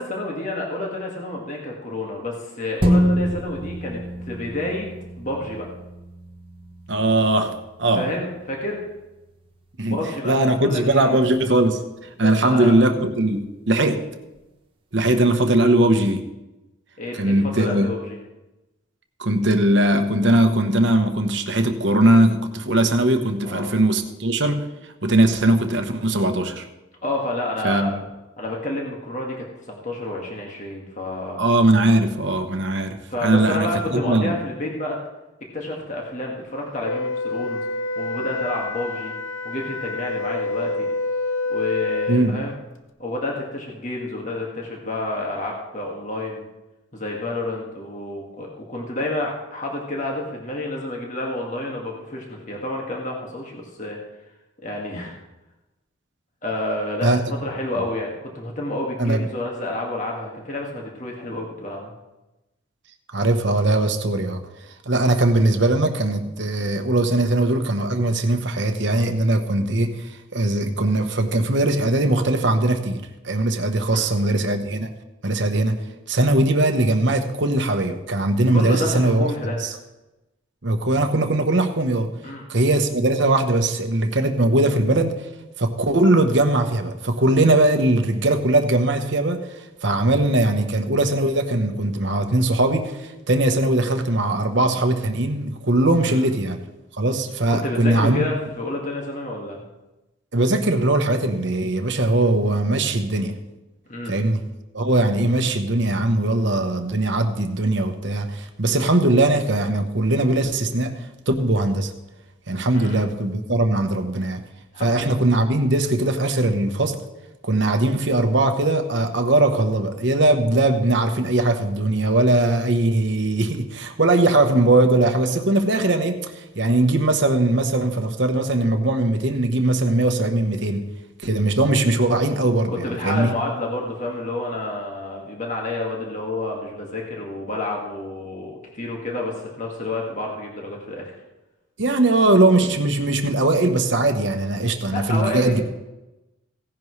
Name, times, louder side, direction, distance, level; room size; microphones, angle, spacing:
voice 1, 0.0-4.9 5.2-5.7 8.0-8.8 9.8-11.1 12.2-12.8 17.0-18.2 23.4-23.7 27.0-27.9 28.4-31.4 33.1-35.0 35.5-37.6 38.0-39.1 39.4-40.9 41.5-42.5 43.0-46.4 46.9-54.0 54.6-55.2 56.4-61.9 65.1-65.2 73.8-74.1 78.5-79.6 82.2-82.4 96.0-96.2 97.5-99.6 103.9-104.2 112.7-113.0 114.7-115.2 132.7-141.2 144.9-145.6, left 1 dB, 40° left, 1.9 m, -29 dB
sound 1, 2.8-11.6 12.1-12.2, equal, 25° right, 1.1 m, -28 dB
voice 2, 6.9-8.1 9.8-10.0 10.2-11.8 12.2-14.1 14.9-16.3 17.2-17.9 19.2-24.6 25.0-26.7 27.6-27.9 31.4-34.3 42.1-42.5 57.0-57.2 59.0-59.3 63.1-64.4 64.9-74.9 75.2-79.7 80.6-82.1 82.5-85.2 85.6-89.5 89.8-96.6 97.0-98.3 100.3-103.3 104.1-111.0 111.3-111.9 112.5-114.4 114.8-117.0 117.4-130.9 131.2-133.3 141.8-145.6, right 2 dB, 60° right, 1.1 m, -20 dB
Wind instrument woodwind instrument, 36.8-42.3, left 3 dB, 80° left, 1.0 m, -27 dB
16.5 x 10.5 x 3.3 m
head